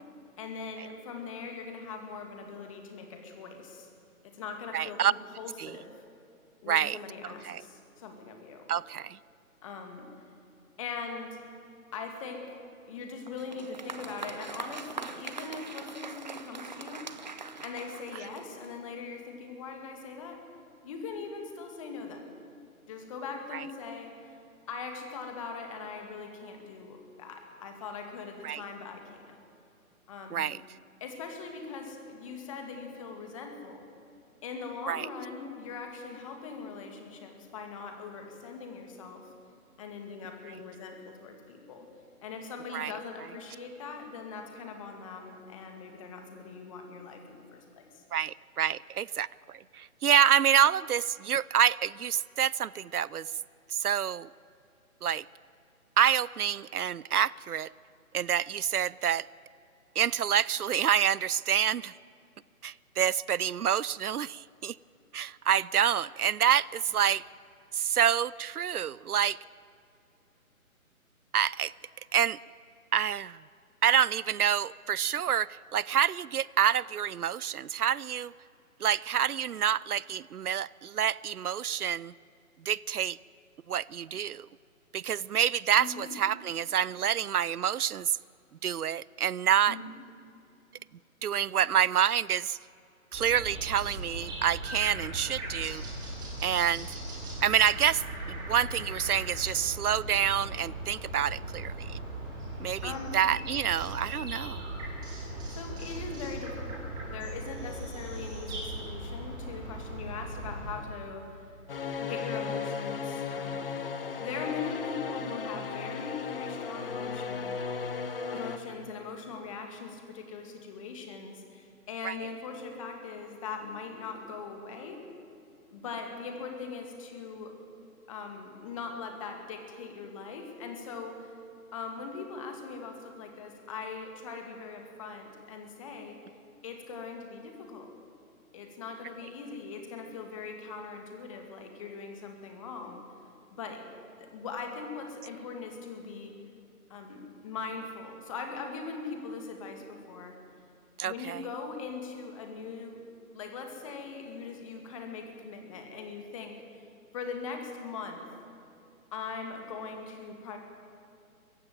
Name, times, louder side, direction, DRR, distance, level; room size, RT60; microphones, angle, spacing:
voice 1, 0.4-3.9 4.2-6.0 6.6-8.7 9.6-10.1 10.8-11.4 11.9-12.4 12.9-17.1 17.6-20.4 20.8-22.2 22.9-24.3 24.7-29.4 30.1-30.5 31.0-33.8 34.4-39.3 39.8-41.9 42.2-48.0 85.8-86.1 89.7-89.9 102.8-103.2 105.2-111.5 112.0-113.8 114.1-117.6 118.3-125.0 125.7-127.5 128.1-131.3 131.7-136.2 136.6-137.9 138.5-143.0 143.5-143.8 144.2-146.3 146.9-150.4 151.0-153.0 153.3-156.8 157.1-158.2 159.1-160.6, left 5 dB, 20° left, 4 dB, 2.2 m, -41 dB
voice 2, 4.7-5.1 5.6-5.8 6.7-7.0 7.2-7.6 8.7-9.2 23.5-23.6 28.4-28.6 30.3-30.6 34.9-35.1 42.7-42.9 48.1-49.3 49.7-53.3 53.7-54.3 55.0-55.2 56.0-57.7 58.1-59.3 60.0-61.9 62.6-64.7 65.1-67.2 67.7-69.4 71.3-71.7 72.1-72.4 72.9-73.4 73.8-78.3 78.8-82.1 82.7-83.2 83.7-84.5 84.9-88.1 88.6-89.8 91.2-92.6 93.1-95.8 96.4-96.9 97.4-98.0 98.3-102.0 102.6-104.7 122.0-122.1 151.0-151.4, right 9 dB, 85° right, 23 dB, 0.6 m, -27 dB
Applause, 13.3-18.8, right 4 dB, 30° right, 0.7 m, -42 dB
sound 1, 93.1-110.8, right 1 dB, 10° right, 3.4 m, -38 dB
sound 2, 111.7-118.6, left 5 dB, 40° left, 1.4 m, -35 dB
23.5 x 15.0 x 9.1 m, 2.7 s
figure-of-eight pair, 160°, 44 cm